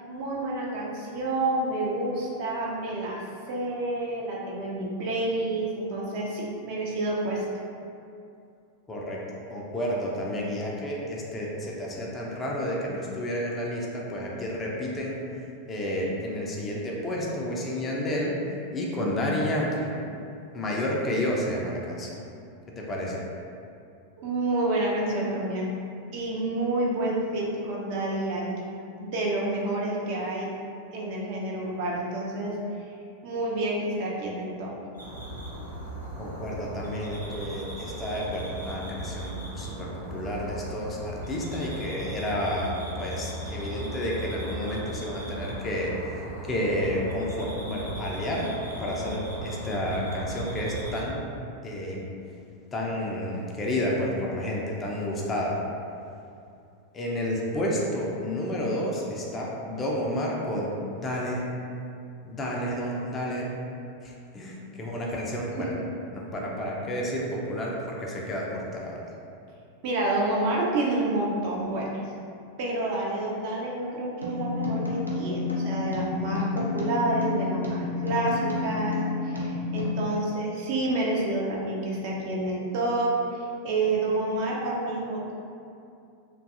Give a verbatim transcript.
Muy buena canción, me gusta, me la sé, la tengo en mi playlist, entonces sí, merecido puesto. Correcto, concuerdo también. Y ya que este, se te hacía tan raro de que no estuviera en la lista, pues aquí repiten eh, en el siguiente puesto Wisin y Yandel y con Daddy Yankee. Mayor que yo se llama la canción. ¿Qué te parece? Muy buena canción también. Y muy buen fit con Daddy Yankee, de los mejores que hay en el género urbano. Entonces, muy bien que esté aquí en el top. Concuerdo también que esta es, bueno, una canción súper popular de estos artistas y que era pues evidente de que en algún momento se iban a tener que, que conform- bueno, aliar para hacer esta canción que es tan, eh, tan querida pues, por la gente, tan gustada. En el puesto número dos está Don Omar con Dale, Dale, Don, Dale, que es una canción, bueno, no, para, para qué decir popular, porque se queda corta, la verdad. Mira, Don Omar tiene un montón buenas, pero Dale Don Dale yo creo que es la mejor que tiene, o sea, de las más populares, de las más clásicas. Entonces, sí, merecido también que esté aquí en el top. Eh, Don Omar también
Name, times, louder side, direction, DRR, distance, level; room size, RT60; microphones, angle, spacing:
voice 1, 0.1-3.2 3.5-7.5 24.2-25.7 26.1-28.5 29.0-30.5 30.9-32.6 33.2-34.7 65.5-65.7 69.8-72.0 72.6-85.3, right 2 dB, 45° right, -4 dB, 0.4 m, -29 dB
voice 2, 8.9-9.2 9.5-15.2 15.7-18.4 18.7-20.0 20.5-22.3 22.8-23.2 36.2-45.9 46.4-48.5 48.8-51.3 51.6-52.1 52.7-55.6 56.9-61.5 62.2-63.5 64.0-65.7 66.1-69.2, left 1 dB, 20° left, -3 dB, 0.4 m, -30 dB
china cricket, 34.9-51.0, right 1 dB, 85° right, 0.7 m, -37 dB
sound 1, 74.2-80.0, left 4 dB, 90° left, 0.4 m, -30 dB
2.6 x 2.3 x 2.4 m, 2.6 s
figure-of-eight pair, 90°, 0 cm